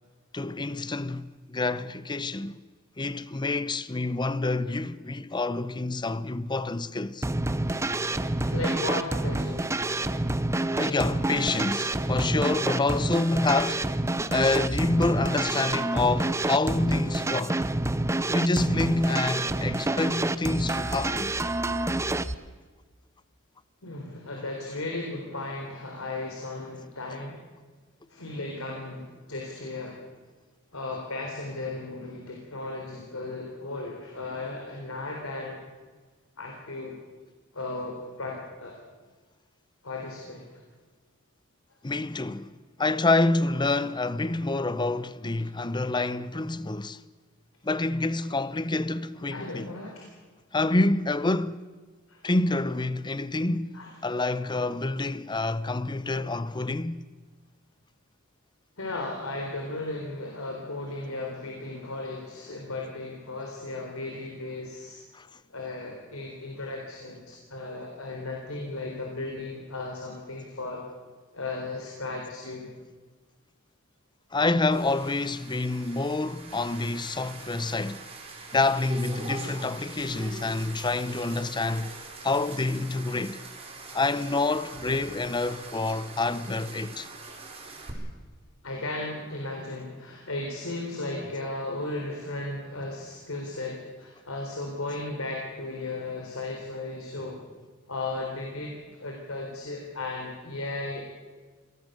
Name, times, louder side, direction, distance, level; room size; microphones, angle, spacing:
voice 1, 0.3-2.6 3.0-7.2 10.8-14.0 14.3-17.6 18.3-21.3 41.8-47.0 47.6-49.7 50.5-51.6 52.2-53.7 54.0-57.0 65.1-65.3 74.3-78.1 78.5-82.0 82.2-83.4 83.9-87.1, left 2 dB, 20° left, 0.7 m, -27 dB
sound 1, 7.2-22.4, right 2 dB, 15° right, 0.7 m, -28 dB
voice 2, 8.4-9.7 23.8-27.4 28.1-30.0 30.7-35.6 36.4-37.0 37.5-38.8 39.8-40.5 49.3-50.1 52.1-52.2 53.7-53.9 56.1-56.2 58.8-65.0 65.5-70.9 71.3-72.7 88.6-97.4 97.9-101.2, left 2 dB, 80° left, 3.8 m, -35 dB
sound 2, 74.7-87.9, right 3 dB, 30° right, 4.5 m, -43 dB
27.0 x 19.0 x 6.7 m
head